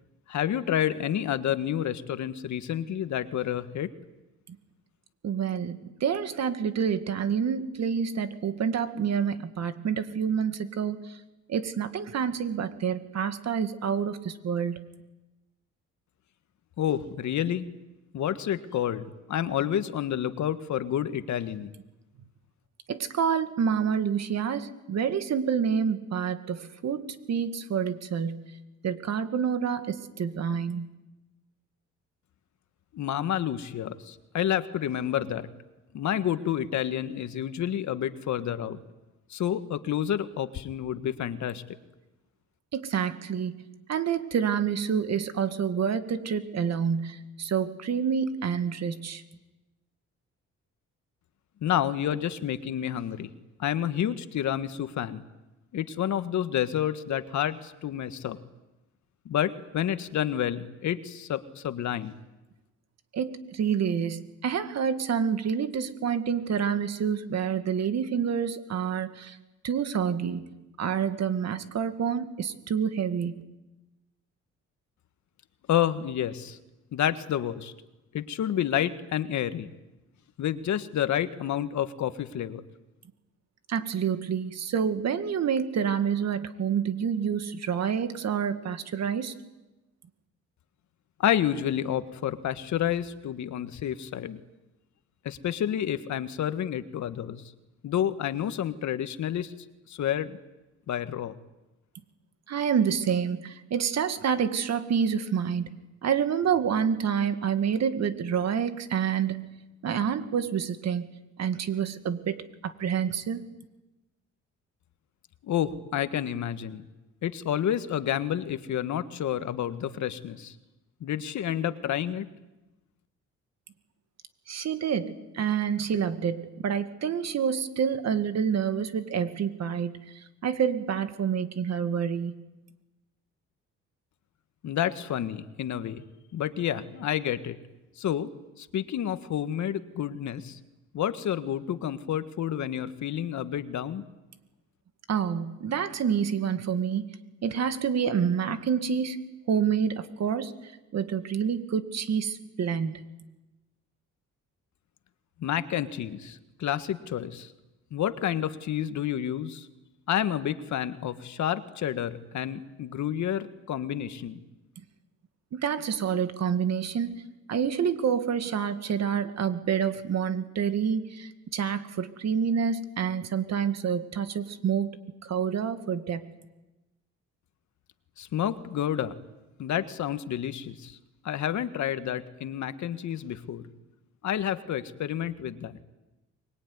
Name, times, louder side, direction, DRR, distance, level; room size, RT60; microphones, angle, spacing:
voice 1, 0.3-3.9 16.8-17.7 18.1-21.7 32.9-35.5 35.9-38.8 39.3-41.6 51.6-53.3 53.6-55.2 55.7-58.4 59.2-62.1 75.7-76.6 76.9-77.7 78.1-79.7 80.4-82.6 91.2-94.4 95.2-97.4 97.8-99.5 99.9-100.4 100.9-101.3 115.4-116.8 117.2-120.5 121.0-122.3 134.6-136.0 136.3-137.6 138.0-138.3 138.6-140.6 140.9-144.0 155.4-157.5 157.9-159.7 160.1-164.4 178.2-179.2 179.6-181.0 181.2-183.6 184.2-185.8, left 10 dB, 70° left, 11 dB, 1.6 m, -29 dB
voice 2, 5.2-11.2 11.5-14.9 22.9-28.5 28.8-30.9 42.7-43.5 43.9-49.2 63.1-69.4 69.6-70.4 70.8-73.4 83.7-89.3 102.5-109.6 109.8-113.5 124.5-132.3 145.1-147.1 147.4-149.2 149.5-153.0 165.5-167.2 167.5-174.9 175.2-176.3, right 7 dB, 60° right, 10 dB, 2.1 m, -28 dB
24.0 x 21.5 x 9.7 m, 1.0 s
cardioid pair, 90°, 30 cm